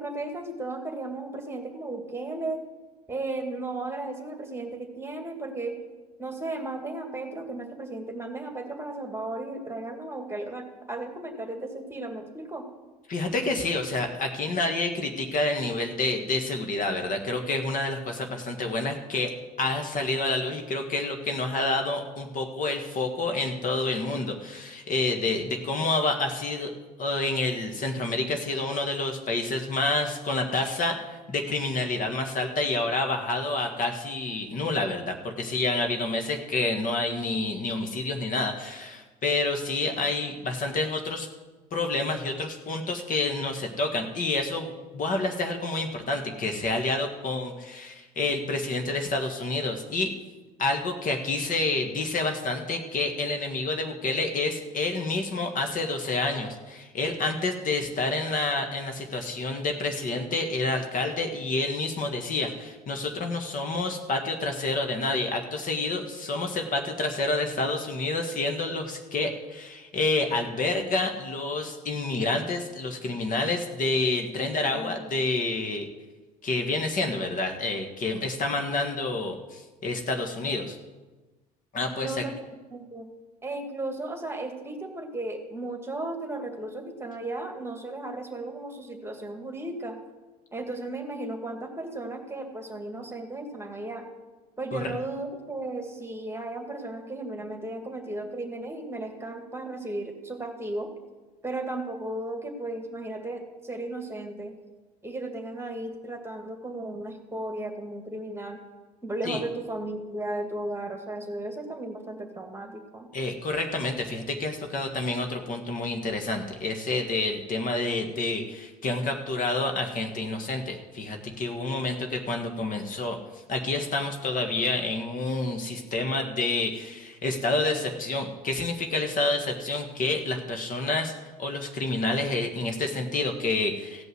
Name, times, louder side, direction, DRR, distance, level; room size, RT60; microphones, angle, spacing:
voice 1, 0.0-2.6 3.1-5.8 6.2-12.7 74.4-75.1 82.0-83.1 83.4-90.0 90.5-94.1 94.6-100.9 101.4-104.6 105.0-108.6 109.0-113.1, right 2 dB, 10° right, 5 dB, 2.1 m, -35 dB
voice 2, 13.1-19.3 19.6-26.7 27.0-41.3 41.7-50.1 50.6-75.9 76.4-80.8 81.7-82.2 94.7-94.8 109.2-109.4 113.1-123.2 123.5-131.1 131.4-134.0, left 2 dB, 40° left, 5 dB, 1.6 m, -28 dB
16.0 x 5.4 x 7.9 m, 1.2 s
hypercardioid pair, 70°, 20 cm